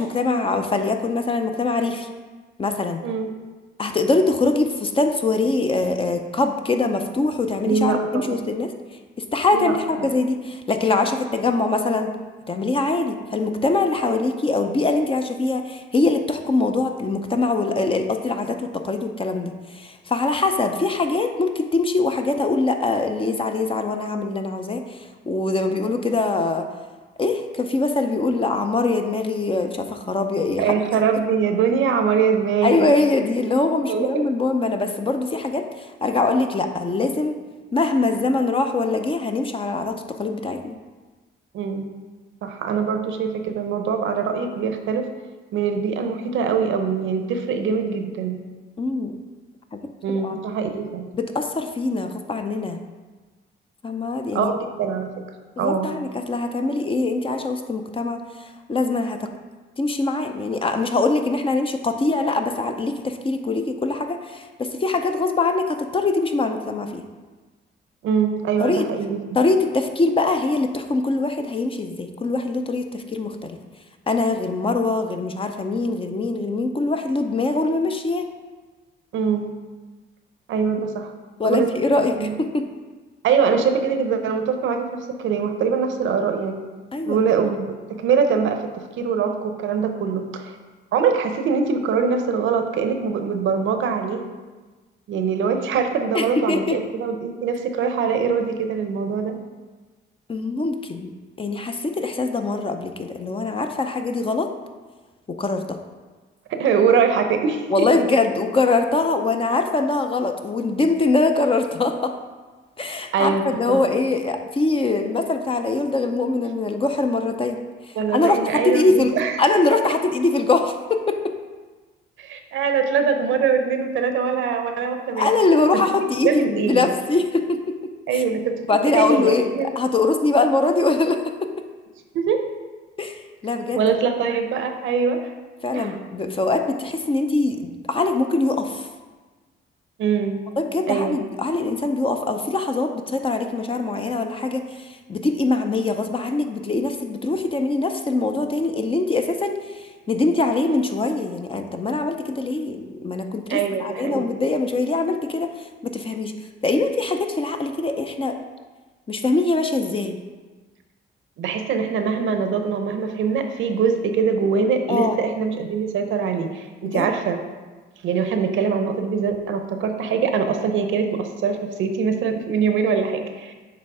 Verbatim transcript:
مجتمع فليكن مثلا مجتمع ريفي مثلا، مم. هتقدري تخرجي بفستان سواريه كاب كده مفتوح وتعملي شعرك لا وتمشي وسط الناس؟ استحاله تعملي لا حركه زي دي. لكن لو عايشه في التجمع مثلا تعمليها عادي. فالمجتمع اللي حواليكي او البيئه اللي انت عايشه فيها هي اللي بتحكم موضوع المجتمع قصدي العادات والتقاليد والكلام ده. فعلى حسب، في حاجات ممكن تمشي وحاجات اقول لا، اللي يزعل يزعل وانا هعمل اللي انا عاوزاه. وزي ما بيقولوا كده، ايه كان في مثل بيقول اعمار يا دماغي مش عارفه خراب يا ايه حاجه. خراب يا دنيا عمار يا دماغي. ايوه هي دي اللي هو مش مهم، المهم انا بس برضو في حاجات ارجع اقول لك لا، لازم مهما الزمن راح ولا جه هنمشي على العادات والتقاليد بتاعتنا. امم صح، انا برضو شايفه كده. الموضوع على رايك بيختلف من البيئه المحيطه قوي قوي، يعني بتفرق جامد جدا. امم حاجات امم بتبقى ده حقيقي. بتأثر فينا غصب عننا، فاهمة يعني؟ اه جدا على فكره. غصب اه عنك، اصل هتعملي ايه؟ انت عايشه وسط مجتمع لازم هت... تمشي معاه. يعني مش هقول لك ان احنا هنمشي قطيع، لا، بس ع- ليكي تفكيرك وليكي كل حاجه، بس في حاجات غصب عنك هتضطري تمشي مع المجتمع فيها. امم ايوه ده طريقه حقيقي. طريقه التفكير بقى هي اللي بتحكم كل واحد هيمشي ازاي. كل واحد له طريقه تفكير مختلفه، انا غير مروه غير مش عارفه مين غير مين غير مين، كل واحد له دماغه اللي ممشياه. امم ايوه ده صح. ولا انت ايه رايك؟ ايوه انا شايفه كده جدا، انا متفقه معاكي في نفس الكلام وتقريبا نفس الاراء يعني. ايوه ولا- وتكمله بقى في التفكير والعمق والكلام ده كله، عمرك حسيتي ان انت بتكرري نفس الغلط كانك م- متبرمجه عليه؟ يعني لو انت عارفه ان ده غلط وعملتيه كده ولقيتي نفسك رايحه على ارادي كده للموضوع ده. ممكن، يعني حسيت الاحساس ده مره قبل كده، اللي هو انا عارفه الحاجه دي غلط وكررتها. ورايحه تاني. والله بجد، وكررتها وانا عارفه انها غلط وندمت ان انا كررتها. عارفه ايوه ان هو بالظبط. ايه، في المثل بتاع لا يلدغ المؤمن من الجحر مرتين. انا انا رحت تاني حطيت ايدي في ايوه. الج... انا اللي رحت حطيت ايدي في الجحر. انا اتلدغ مره واثنين وثلاثه ولا ولا واحده انا منهم. اللي بروح احط ايدي لازم ايدي. بنفسي. ايوه انت بتحطي وبعدين اقول له ايه، ايدك. هتقرصني بقى المره دي ولا لا؟ لا بجد، ولا اطلع طيب بقى. ايوه. فعلا ب- في اوقات بتحس ان انت عقلك ممكن يقف. امم والله بجد عقل ايوه. عقل الانسان بيقف، او في لحظات بتسيطر عليكي مشاعر معينه ولا حاجه، بتبقي معميه غصب عنك، بتلاقي نفسك بتروحي تعملي نفس الموضوع تاني اللي انت اساسا ندمتي عليه من شويه. يعني أنا- طب ما انا عملت كده ليه؟ ما انا كنت لسه ايوه ده زعلانه حقيقي. ومتضايقه من شويه، ليه عملت كده؟ ما تفهميش. تقريبا في حاجات في العقل كده احنا مش فاهمين هي ماشيه ازاي. بحس ان احنا مهما نضجنا ومهما فهمنا في جزء كده جوانا لسه اه احنا مش قادرين نسيطر عليه. انت بجد. عارفه، يعني واحنا بنتكلم عن النقطه دي بالذات انا افتكرت حاجه، انا اصلا هي كانت مؤثره في نفسيتي مثلا من يومين ولا حاجه.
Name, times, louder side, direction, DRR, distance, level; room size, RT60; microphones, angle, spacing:
voice 1, 0.0-2.1 2.6-3.0 3.8-8.7 9.2-12.1 12.5-26.7 27.2-30.7 32.6-37.4 37.7-40.7 48.8-49.1 49.7-49.8 50.2-50.4 51.1-52.8 53.8-54.5 55.6-59.3 59.8-67.0 68.6-68.9 69.3-73.6 74.1-78.3 81.4-82.7 86.9-87.2 96.1-96.8 100.3-101.1 101.4-104.5 105.3-105.8 107.7-112.1 112.8-119.1 119.4-121.3 125.2-128.2 128.7-131.5 133.0-133.8 135.6-138.9 140.6-156.3 156.6-158.4 159.1-160.2 164.9-165.2 166.8-167.1, left 3 dB, 25° left, 6 dB, 0.5 m, -23 dB
voice 2, 7.7-8.4 9.5-9.8 14.0-14.2 30.6-32.9 33.9-34.2 41.5-41.9 42.4-45.1 45.5-48.4 50.0-51.1 54.3-55.1 55.6-55.9 68.0-69.4 79.1-79.5 80.5-81.1 81.4-81.7 82.0-82.3 83.2-86.6 87.1-90.6 90.9-94.2 95.1-99.3 106.5-107.9 113.1-113.8 118.0-119.4 122.2-125.3 126.2-126.9 128.1-128.6 128.9-129.7 132.1-132.4 133.7-135.2 135.7-135.9 140.0-140.4 140.9-141.2 153.5-154.3 161.4-167.4 168.0-173.5, right 6 dB, 75° right, 6 dB, 0.7 m, -23 dB
7.0 x 3.1 x 4.8 m, 1.3 s
cardioid pair, 90°, 20 cm